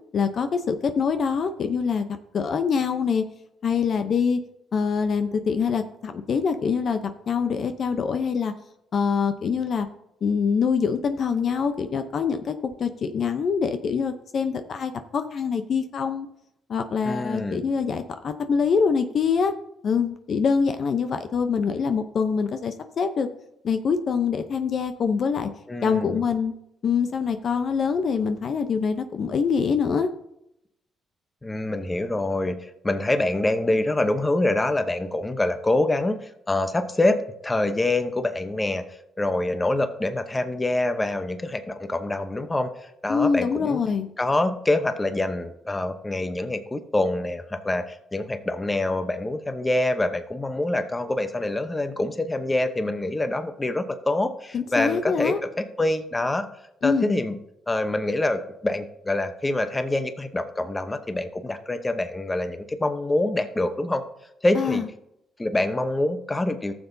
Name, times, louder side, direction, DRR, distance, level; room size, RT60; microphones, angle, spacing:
voice 1, 0.1-2.1 2.3-3.2 3.6-4.4 4.7-7.0 7.3-8.5 8.9-9.9 10.2-12.5 12.8-16.3 16.7-19.5 19.8-23.3 23.6-25.5 25.8-26.5 26.8-30.1 43.1-44.1 54.5-55.4 56.8-57.1 64.6-64.8, left 6 dB, 55° left, 8 dB, 0.7 m, -24 dB
voice 2, 17.0-17.7 25.7-26.2 31.4-38.8 39.2-43.8 44.2-56.5 56.8-57.4 57.7-64.0 64.4-64.8 65.4-66.7, left 2 dB, 15° left, 9 dB, 0.9 m, -25 dB
15.0 x 7.1 x 2.7 m, 0.79 s
cardioid pair, 90°, 0 cm